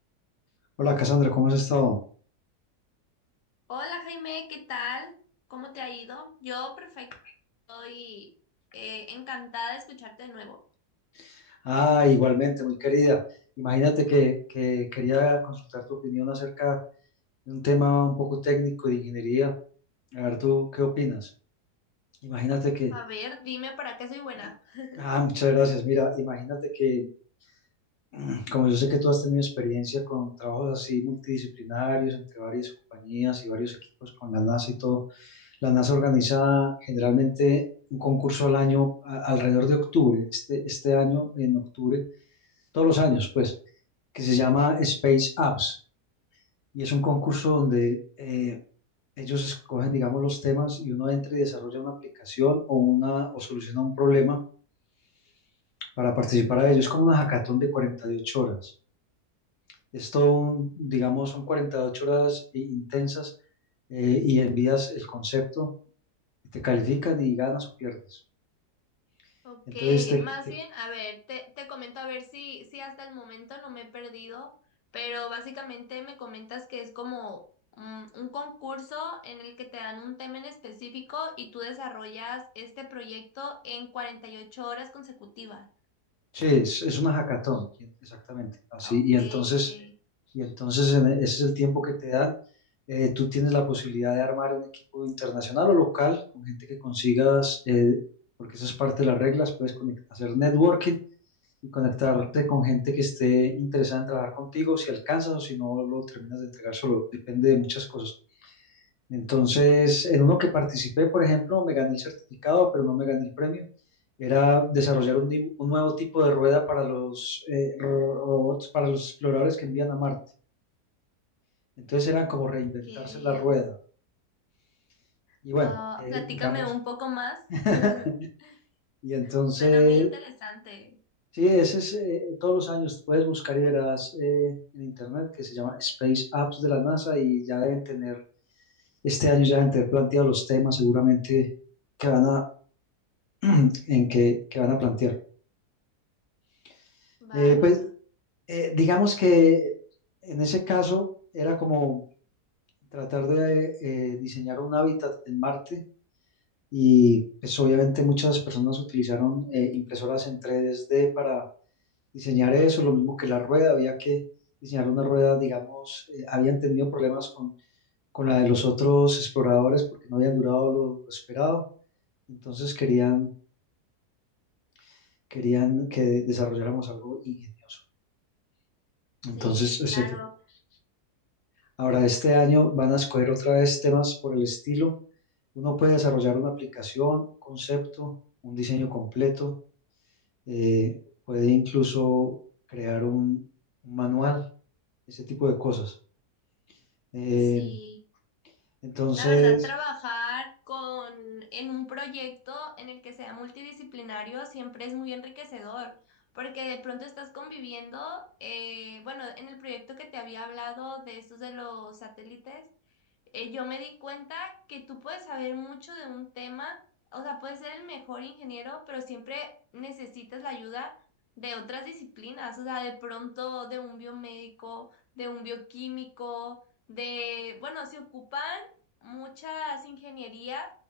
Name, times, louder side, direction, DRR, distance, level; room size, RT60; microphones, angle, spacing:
voice 1, 0.8-2.0 11.2-11.4 11.6-13.2 13.6-16.8 17.5-19.5 20.1-21.3 22.2-22.9 25.0-27.1 28.1-33.8 34.0-37.6 37.9-42.0 42.7-43.5 44.1-45.8 46.7-48.6 49.2-51.9 52.2-54.4 56.0-58.7 59.9-63.3 63.9-65.7 66.5-68.2 69.7-70.2 86.3-87.7 88.1-89.7 90.3-92.3 92.9-94.7 94.9-96.5 96.8-98.0 98.5-101.0 101.7-107.0 107.3-108.1 109.1-112.1 112.4-113.6 114.2-120.2 121.9-123.7 125.4-125.7 126.0-126.6 127.5-127.9 129.0-130.1 131.3-138.2 139.0-141.5 142.0-142.5 143.4-145.1 147.3-147.8 148.5-149.7 150.2-151.1 151.3-152.0 152.9-155.8 156.7-161.4 162.1-164.2 164.6-167.5 168.1-169.8 170.1-171.6 172.5-173.3 175.3-177.3 179.2-180.0 181.8-184.9 185.6-188.1 188.4-189.5 190.5-190.9 191.3-192.3 192.7-193.4 193.8-194.4 195.1-195.9 197.1-197.7 198.8-199.6, left 4 dB, 75° left, 3 dB, 0.6 m, -24 dB
voice 2, 3.7-5.1 5.5-7.1 7.7-8.3 8.7-10.6 22.9-25.0 69.4-74.5 74.9-77.4 77.8-85.7 87.5-87.6 88.8-89.9 90.4-90.5 91.8-91.9 122.4-122.5 122.8-123.5 125.6-127.4 127.6-128.1 128.4-128.5 129.2-131.0 147.2-147.8 179.3-180.6 197.5-198.0 199.2-212.7 213.3-216.8 217.1-220.9 221.4-226.6 226.9-228.7 229.0-230.7, left 6 dB, 90° left, 6 dB, 1.3 m, -38 dB
3.1 x 2.7 x 3.5 m, 0.42 s
omnidirectional pair, 1.8 m